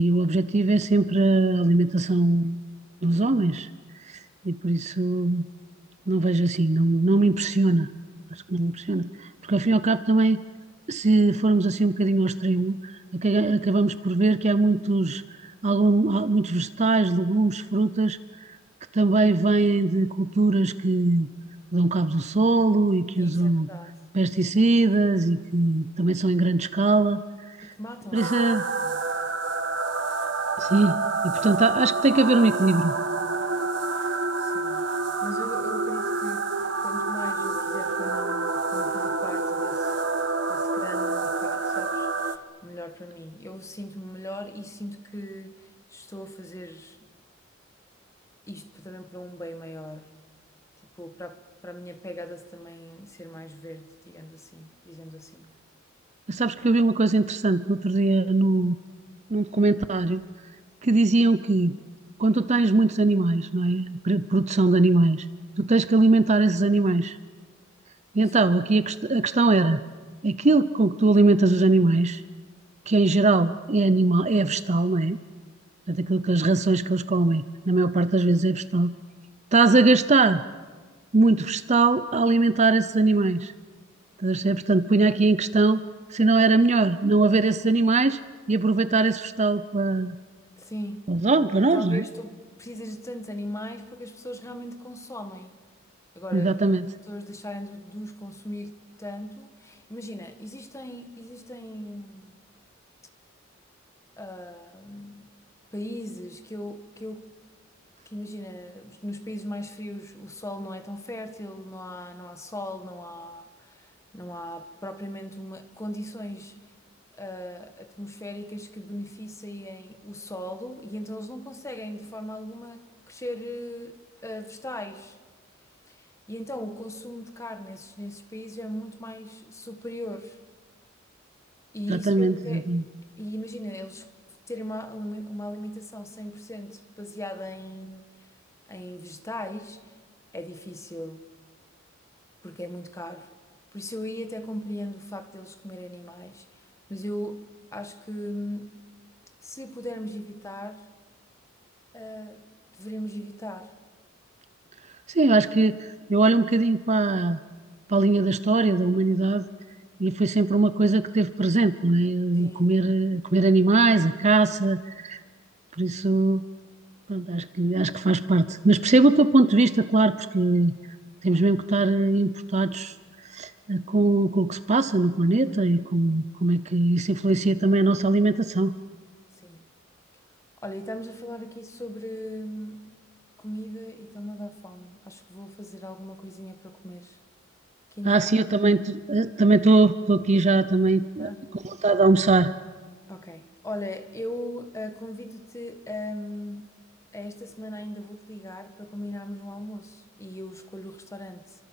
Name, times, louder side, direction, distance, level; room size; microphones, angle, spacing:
voice 1, 0.0-2.6 3.0-3.7 4.1-5.5 6.1-7.9 8.3-10.4 10.9-15.2 15.6-18.2 18.9-21.3 21.7-23.7 24.1-27.2 27.5-27.7 28.1-28.6 30.6-31.0 31.2-33.0 56.3-58.8 59.3-60.2 60.8-61.8 62.2-65.3 65.6-67.2 68.1-69.8 70.2-72.2 72.9-75.2 75.9-78.9 79.5-80.4 81.1-83.5 84.2-85.8 86.1-88.2 88.5-90.2 91.1-92.0 96.3-96.8 131.9-132.8 155.1-157.4 157.9-159.4 160.0-165.2 165.8-166.4 167.1-170.7 171.2-172.9 173.3-178.7 188.1-191.3 191.6-192.5, right 2 dB, 35° right, 0.7 m, -21 dB
voice 2, 23.1-23.9 27.6-28.5 28.8-29.1 31.3-31.6 34.1-34.9 35.2-36.5 36.8-40.0 40.5-45.5 45.9-47.0 48.5-50.1 51.0-55.5 68.2-68.3 90.6-91.1 91.7-95.5 96.1-96.6 97.1-102.4 104.2-105.3 105.7-107.3 108.0-113.9 114.1-116.5 117.2-125.2 125.9-126.0 126.3-130.4 131.7-132.7 133.2-134.1 134.5-138.0 138.7-139.9 140.3-141.2 142.4-143.3 143.7-146.4 146.9-147.4 147.7-148.7 149.4-150.9 151.9-152.5 152.8-153.7 162.4-162.6 175.4-175.8 179.4-179.6 180.6-182.9 183.4-187.2 187.9-188.2 191.2-191.5 193.1-196.6 197.1-201.5, left 1 dB, 15° left, 1.6 m, -38 dB
sound 1, 28.1-42.4, right 3 dB, 65° right, 1.3 m, -28 dB
28.0 x 25.0 x 7.4 m
head